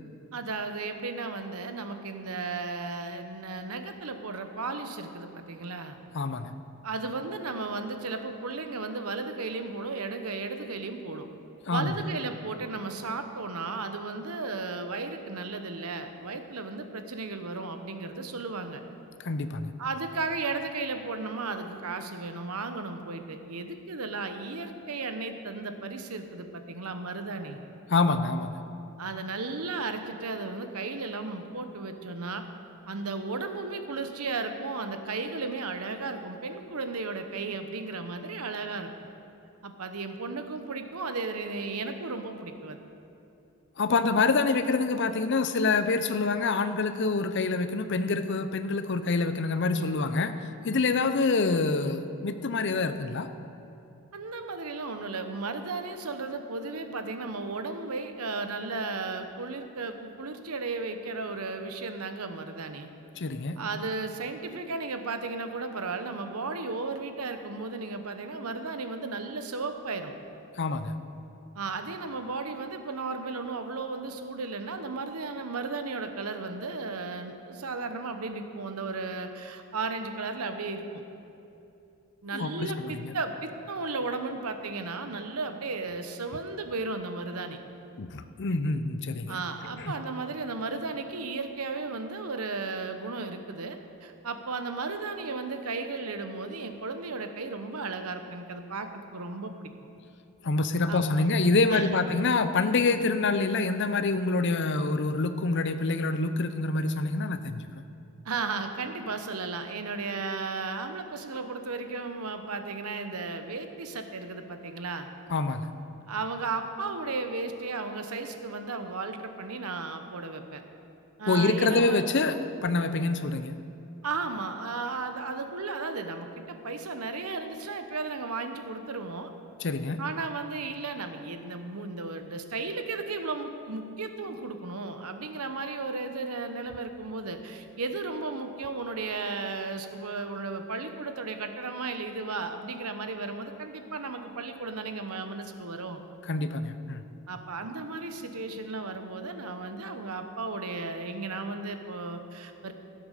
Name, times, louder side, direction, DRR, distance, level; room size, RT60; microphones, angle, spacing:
voice 1, 0.3-6.0 6.8-11.3 11.7-18.8 19.8-27.6 29.0-32.4 32.9-38.9 39.6-42.8 54.1-62.9 63.6-70.1 71.5-81.0 82.2-87.6 89.3-99.7 100.9-101.3 101.7-102.1 108.2-115.1 116.1-120.6 121.2-122.1 124.0-129.3 130.0-146.0 147.3-152.7, right 3 dB, 85° right, 7 dB, 1.0 m, -35 dB
voice 2, 6.1-6.5 11.7-11.9 19.2-19.7 27.9-28.6 43.8-50.3 50.6-53.3 63.2-63.6 70.6-70.9 82.3-83.1 88.0-89.4 89.8-89.9 100.4-107.7 115.3-115.7 121.3-123.6 129.6-130.0 146.3-147.0, left 3 dB, 55° left, 11 dB, 0.6 m, -26 dB
17.0 x 7.9 x 6.6 m, 2.8 s
head